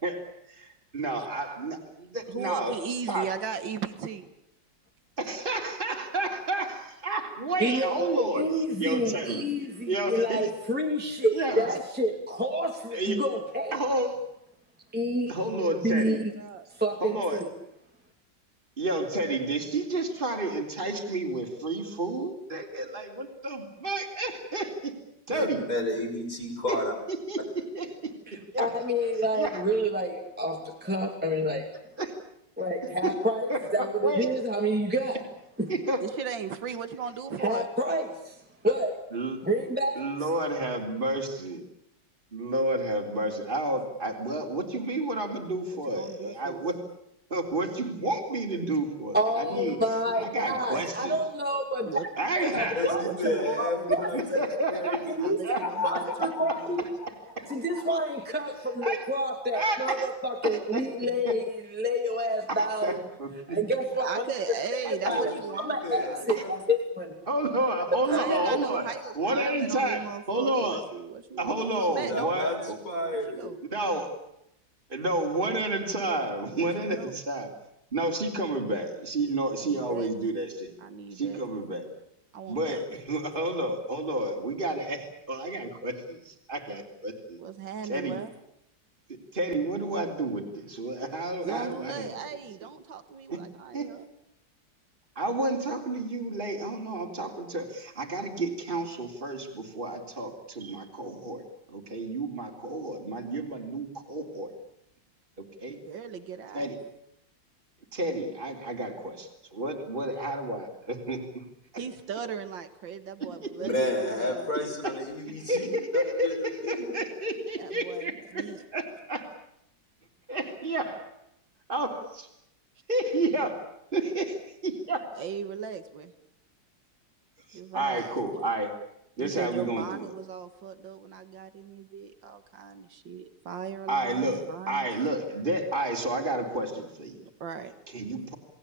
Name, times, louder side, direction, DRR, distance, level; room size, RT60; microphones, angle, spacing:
voice 1, 0.0-2.8 3.1-3.4 5.2-9.4 9.9-10.5 11.3-11.7 12.9-13.2 13.7-14.2 15.3-16.2 17.0-17.4 18.8-24.9 25.3-25.6 26.7-26.8 27.1-28.1 28.5-28.7 29.3-29.6 32.0-32.1 33.0-33.1 33.5-34.3 35.7-36.0 39.1-39.4 40.0-41.6 42.3-46.8 47.3-49.8 50.1-51.2 52.2-52.9 54.1-55.6 56.5-56.9 57.4-57.5 58.8-59.1 59.5-60.1 60.4-60.9 61.3-61.4 62.5-63.6 66.3-66.4 67.3-68.9 69.2-70.8 71.4-72.8 73.7-74.1 74.9-77.5 77.9-80.7 81.1-81.9 82.5-87.4 87.8-88.2 89.3-92.1 93.3-93.4 93.7-93.9 95.2-101.4 101.7-104.5 105.4-105.8 106.5-106.8 107.9-111.4 113.2-113.5 114.8-114.9 115.5-118.5 118.7-119.2 120.3-121.1 121.7-122.3 122.9-123.6 123.9-125.1 127.5-128.7 129.2-130.1 133.9-137.2 137.9-138.3, right 2 dB, 25° right, 2 dB, 3.5 m, -30 dB
voice 2, 2.3-4.3 16.4-16.7 22.5-22.6 36.0-37.7 45.9-46.8 49.5-50.3 51.8-52.1 53.0-54.0 55.2-56.9 64.0-66.4 68.1-72.8 73.1-73.6 76.5-77.2 79.2-80.1 80.8-81.4 82.3-82.9 87.4-88.3 91.4-94.1 105.7-106.7 111.8-114.5 117.6-118.6 125.2-126.1 127.5-128.1 129.2-134.9 137.4-137.7, right 7 dB, 75° right, 10 dB, 2.4 m, -38 dB
voice 3, 7.6-9.7 10.1-13.8 14.9-15.3 15.8-16.3 16.8-17.2 28.3-31.7 32.6-35.2 35.6-35.7 37.4-38.4 38.6-39.0 39.4-40.3 49.1-51.9 52.4-53.3 53.6-54.4 55.2-55.6 55.8-56.8 57.5-61.4 61.8-63.0 63.5-64.3 64.7-65.2 65.6-67.2 68.1-68.6, equal, 5° right, 0 dB, 2.5 m, -28 dB
voice 4, 25.3-26.9 52.7-54.3 54.7-55.3 55.6-56.7 57.5-57.9 65.1-65.4 65.8-66.1 66.4-66.5 68.9-69.1 72.1-72.6 72.8-73.5 113.6-115.7 116.2-116.3 116.6-116.8, left 1 dB, 45° left, 1 dB, 6.8 m, -31 dB
29.0 x 19.5 x 8.6 m, 0.79 s
omnidirectional pair, 2.1 m